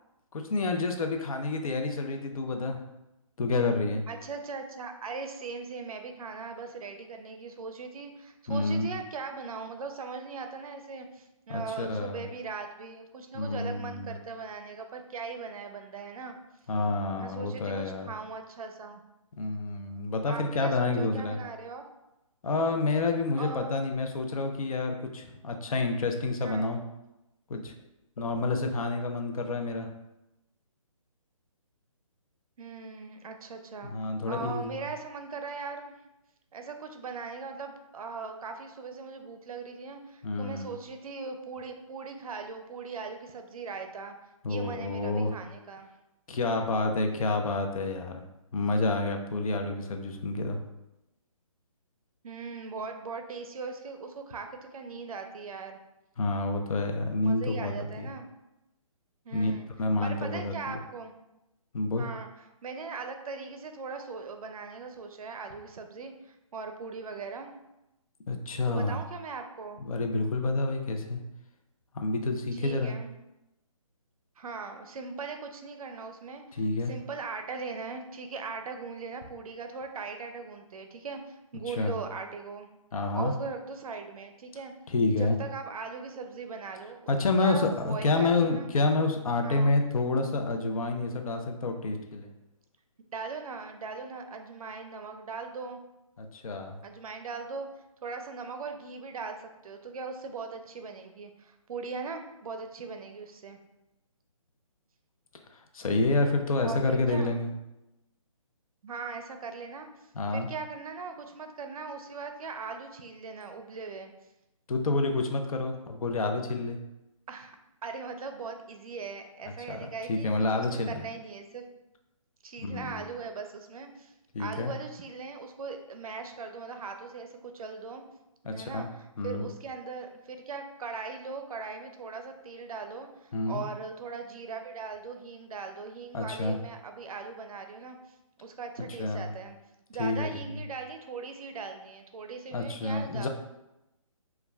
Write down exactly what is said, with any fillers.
कुछ नहीं यार, जस्ट अभी खाने की तैयारी चल रही थी। तू बता, तू क्या कर रही है? अच्छा अच्छा अच्छा, अरे सेम सेम, मैं भी खाना बस रेडी करने की सोच रही थी। सोच रही थी यार हम्म। क्या बनाऊं, मतलब समझ नहीं आता ना ऐसे। अच्छा। अ, सुबह भी रात भी कुछ ना कुछ अलग मन हम्म। करता है बनाने का, पर क्या ही बनाए बंदा है ना। तो मैं हाँ वो सोच रही तो थी है कुछ यार। खाऊं अच्छा सा। हम्म, बता फिर आपने क्या क्या बनाने की सोचा, सोच क्या रहा है? बना रहे हो आप? आ, मेरा भी मुझे पता नहीं, मैं सोच रहा हूँ कि यार कुछ अच्छा इंटरेस्टिंग सा हाँ। बनाऊँ। कुछ नॉर्मल ऐसे खाने का मन कर रहा है मेरा। हम्म, अच्छा अच्छा। हाँ थोड़ा अ, इन। मेरा ऐसा मन कर रहा है यार, ऐसा कुछ बनाने का, मतलब अ, काफी सुबह से मुझे भूख लग रही थी ना। तो मैं हम्म। सोच रही थी पूड़ी पूड़ी खा लूं, पूड़ी आलू की सब्जी रायता। ये मन है मेरा भी ओहो, खाने का। क्या बात है, क्या बात है यार। मज़ा आ गया पूरी आलू की सब्जी सुन के तो। हम्म, बहुत बहुत टेस्टी, और उसके उसको खा के तो क्या नींद आती है यार। हाँ वो तो है यार, नींद मजा तो ही आ बहुत जाता है आती है। ना। नींद हम्म। तो मैं पर मानता हूँ पता है बहुत क्या आती है। आपको? बोल। हाँ, मैंने अलग तरीके से थोड़ा सो बनाने का सोचा है, आलू की सब्जी और पूड़ी वगैरह। अच्छा। तो बताऊं क्या मैं आपको? अरे बिल्कुल बता भाई, कैसे? हम भी तो सीखे ठीक जरा। है। हाँ, सिंपल है, कुछ नहीं करना उसमें। ठीक है। सिंपल आटा लेना है, ठीक है, आटा गूंद लेना पूड़ी का, थोड़ा टाइट आटा गूंदते हैं, ठीक है। गूंद अच्छा। लो आटे को। हाँ और उसको हाँ। रख दो साइड में, ठीक है। ठीक है। जब तक आप आलू की सब्जी बना लो, अच्छा, उसको मैं उस, क्या बॉईल क्या मैं कर लो ना। क्या मैं उस आटे हाँ, में थोड़ा सा अजवाइन ये सब डाल सकता हूँ टेस्ट के लिए? डालो ना, डालो ना, अजवाइन नमक डाल दो। अच्छा। अजवाइन डाल दो। थोड़ा सा नमक और घी भी डाल सकते हो, तो क्या उससे बहुत अच्छी बनेगी पूड़ी, है ना, बहुत अच्छी बनेगी उससे। सही है यार, फिर तो ऐसा और फिर करके देख क्या? लेंगे। हाँ, ऐसा कर लेना। फिर हाँ। क्या करना ना, कुछ मत करना, उसके बाद क्या, आलू छील लेना उबले हुए। तू तो बोले कुछ मत करो, अब बोले आलू छील ले। अरे मतलब बहुत इजी है, ऐसा अच्छा कहने का है ठीक कि है, मतलब कुछ आलू उसमें छीलना करना है। ही नहीं है, सिर्फ छीलना हम्म। आलू है बस उसमें। ठीक आलू है। वालू छील लें, उसको मैश कर दो, मतलब हाथों से ऐसे कुचल दो, है अच्छा। ना। फिर हम्म। उसके अंदर फिर क्या, कढ़ाई लो, कढ़ाई में थोड़ा सा तेल डालो। हम्म। और थोड़ा जीरा भी डाल दो, हींग डाल दो, हींग अच्छा। वाले मैं अभी आलू बना रही हूँ ना, उसका अच्छा अच्छा। टेस्ट आता है। ठीक ज्यादा है ठीक हींग है। नहीं डालनी, थोड़ी सी डालनी है, थोड़ी सी में अच्छा। क्या ज, जा।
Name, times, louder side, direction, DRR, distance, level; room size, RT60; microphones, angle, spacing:
voice 1, 0.3-2.8 3.4-4.0 8.5-8.9 11.5-12.2 13.3-14.1 16.7-18.1 19.4-21.4 22.4-26.8 27.5-27.7 28.2-29.9 33.8-34.8 40.2-40.7 44.4-45.3 46.3-48.2 48.5-50.6 56.2-58.1 59.3-59.5 59.8-60.8 61.7-62.1 68.3-69.0 69.9-71.2 71.9-72.9 76.6-76.9 81.7-81.9 82.9-83.3 84.9-85.4 87.1-92.3 96.2-96.8 105.5-107.5 110.2-110.5 114.7-116.8 119.7-119.8 120.1-121.0 122.6-123.0 124.3-124.7 128.4-128.9 129.2-129.5 133.3-133.7 136.1-136.6 139.0-139.3 140.0-140.6 142.5-143.3, left 3 dB, 80° left, 4 dB, 0.4 m, -29 dB
voice 2, 4.1-16.4 17.2-19.0 20.3-21.8 23.4-23.8 26.4-26.8 32.6-35.9 36.5-44.1 44.5-45.9 52.2-55.8 57.2-58.3 59.2-59.7 60.0-61.1 62.0-62.3 62.6-67.5 68.6-69.8 72.5-73.1 74.4-82.7 83.1-84.7 85.2-87.1 87.4-88.7 89.4-89.8 93.0-95.8 96.8-97.7 98.0-103.6 106.6-107.4 108.8-114.1 117.3-117.6 117.8-121.7 122.4-124.1 124.4-128.0 128.5-138.0 138.4-139.6 139.9-143.3, right 4 dB, 85° right, 6 dB, 0.4 m, -40 dB
3.0 x 2.3 x 2.2 m, 0.93 s
hypercardioid pair, 160°, 18 cm